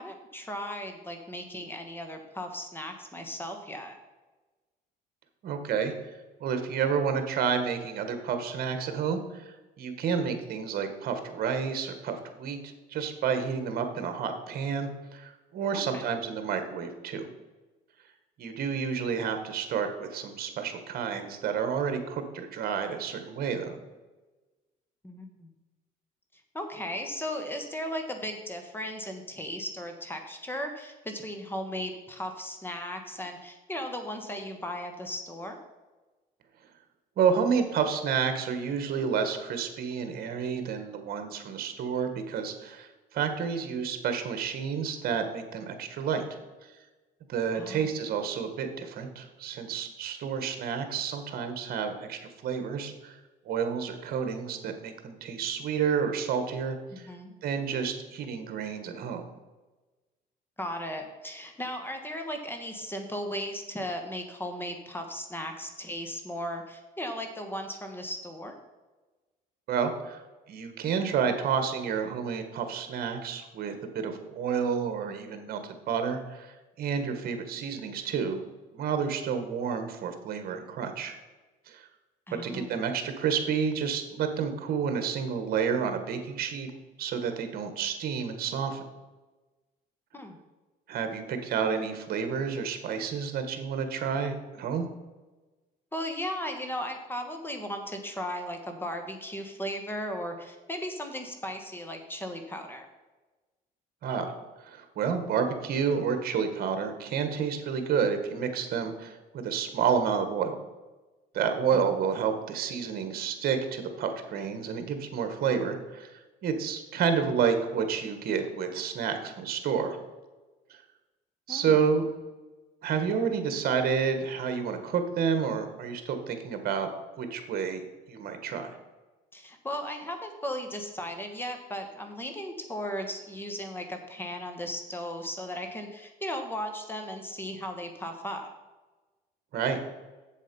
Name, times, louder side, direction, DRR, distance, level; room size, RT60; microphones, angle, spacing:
voice 1, 0.0-4.0 15.7-16.0 25.0-25.5 26.3-35.6 47.5-47.9 56.9-57.3 60.6-68.5 82.3-82.8 90.1-90.4 95.9-102.9 121.5-121.9 129.3-138.5, equal, 10° left, 5 dB, 1.4 m, -36 dB
voice 2, 5.4-5.9 6.4-17.3 18.4-23.7 37.2-46.2 47.3-53.2 53.4-57.1 57.4-59.3 69.7-70.2 70.5-78.4 78.7-81.1 81.7-81.9 82.4-86.7 87.0-88.8 90.9-94.9 104.0-110.6 111.3-120.0 120.7-120.8 121.5-122.1 122.8-126.9 127.2-127.8 128.1-128.8 139.5-139.8, right 6 dB, 60° right, 7 dB, 1.5 m, -30 dB
7.5 x 7.4 x 5.3 m, 1.2 s
cardioid pair, 110°, 17 cm